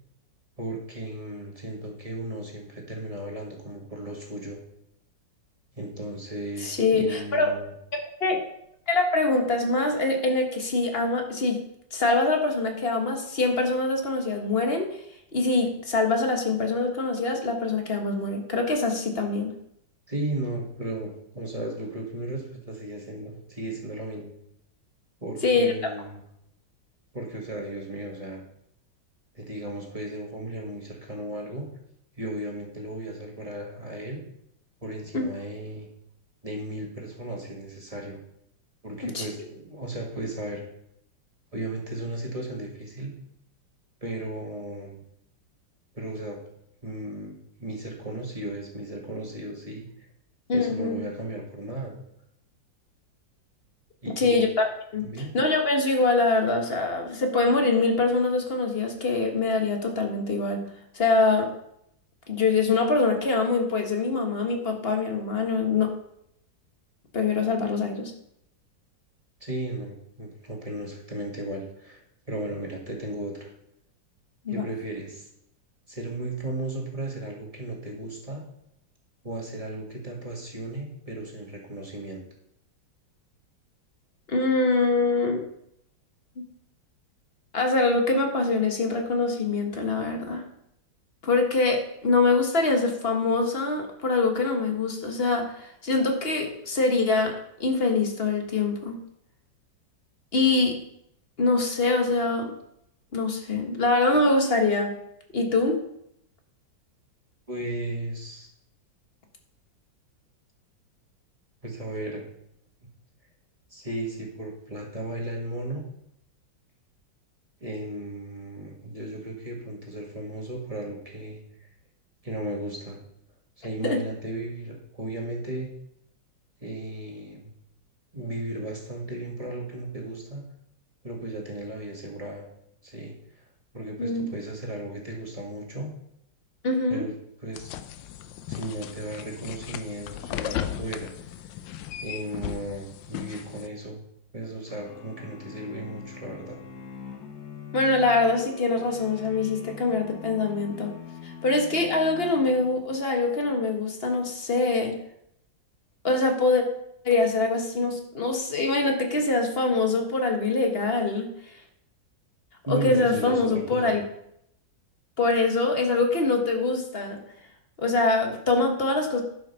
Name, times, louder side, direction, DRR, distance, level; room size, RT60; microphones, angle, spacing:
voice 1, 0.6-4.6 5.7-7.7 20.1-24.3 25.2-26.2 27.1-28.4 29.3-31.7 32.2-34.2 34.8-35.9 36.4-38.2 38.8-40.6 41.5-43.1 44.0-45.0 45.9-46.4 46.8-50.1 50.5-52.0 54.0-54.4 55.0-55.3 69.4-73.5 74.5-75.3 75.9-78.4 79.2-82.2 107.5-108.5 111.6-112.3 113.7-115.8 117.6-121.7 122.2-123.0 123.6-125.7 126.6-127.5 128.1-130.4 131.0-132.4 132.8-133.1 133.7-135.9 136.9-137.1 137.4-137.8 138.5-141.1 142.0-144.0 144.3-146.6 162.7-163.9, right 1 dB, 20° right, -1 dB, 1.7 m, -35 dB
voice 2, 6.6-7.5 8.2-8.4 8.9-11.6 11.9-14.9 15.3-19.5 25.4-25.9 35.1-35.3 39.1-39.3 50.5-51.0 54.2-54.5 54.9-55.1 55.3-60.7 60.9-61.5 62.3-65.9 67.1-68.1 74.4-74.6 84.3-85.4 87.5-90.4 91.2-99.0 100.3-100.8 101.4-102.5 103.1-105.0 105.3-105.8 123.8-124.0 134.0-134.3 136.6-137.0 147.7-150.9 151.2-154.9 156.0-156.6 157.0-161.3 162.7-164.0 165.2-167.2 167.8-169.2, left 3 dB, 35° left, 3 dB, 1.4 m, -24 dB
sound 1, 137.5-143.7, left 11 dB, 75° left, 1.3 m, -36 dB
sound 2, 144.7-153.0, left 7 dB, 60° left, 1.7 m, -43 dB
11.5 x 5.7 x 5.6 m, 0.75 s
omnidirectional pair, 2.1 m